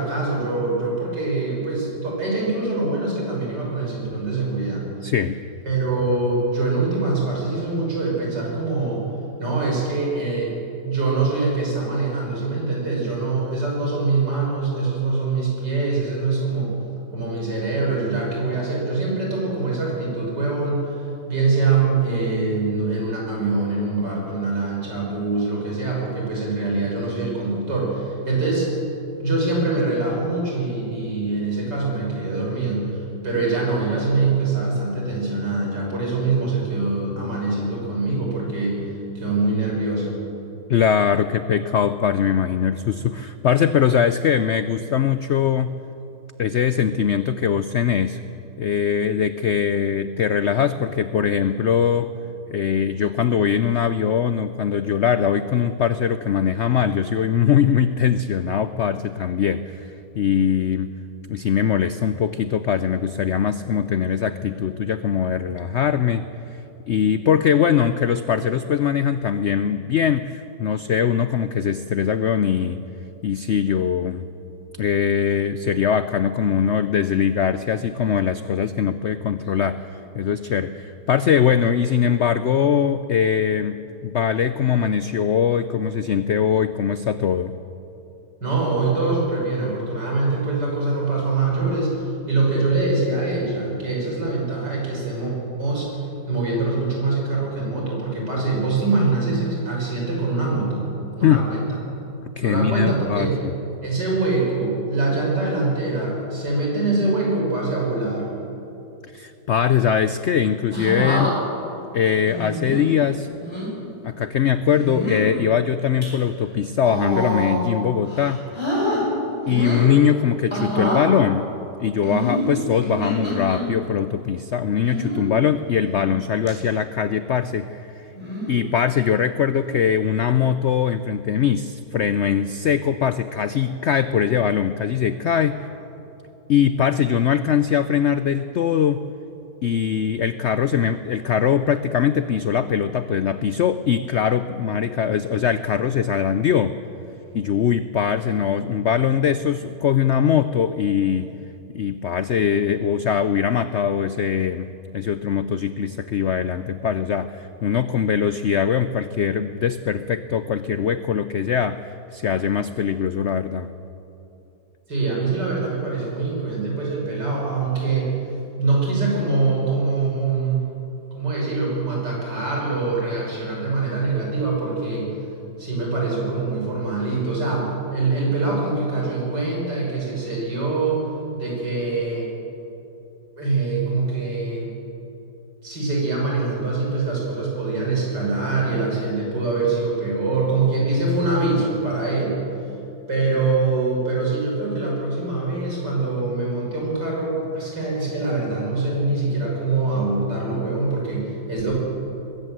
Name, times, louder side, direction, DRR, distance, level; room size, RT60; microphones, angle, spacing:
voice 1, 0.0-4.8 5.6-9.0 9.4-10.5 10.8-16.7 17.1-21.0 21.3-28.7 29.2-40.1 88.4-96.0 96.3-100.8 101.2-101.6 102.4-103.4 103.8-108.3 164.9-168.1 168.6-170.6 171.1-175.1 175.6-181.1 181.4-182.3 183.4-184.8 185.6-192.4 193.1-201.8, right 3 dB, 75° right, -2 dB, 6.4 m, -24 dB
voice 2, 5.0-5.4 40.7-45.8 46.4-48.2 48.6-52.1 52.5-60.9 61.3-66.3 66.9-72.8 73.2-74.3 74.8-87.6 101.2-101.5 102.4-103.5 109.1-111.3 111.9-113.3 114.0-118.5 119.5-121.5 121.8-128.1 128.5-135.7 136.5-139.1 139.6-146.8 147.3-151.3 151.7-161.8 162.1-163.7, left 8 dB, 80° left, 12 dB, 0.6 m, -21 dB
sound 1, 110.7-111.3 112.3-112.8 113.4-113.7 114.7-115.3 115.8-116.1 116.8-117.7 118.1-119.0 119.4-119.9 120.5-121.1 122.0-123.6 124.8-125.2 125.9-126.2 126.5-126.6 128.2-128.6 129.6-129.9, equal, 15° left, 6.0 m, -26 dB
21.0 x 16.5 x 7.7 m, 2.8 s
omnidirectional pair, 1.9 m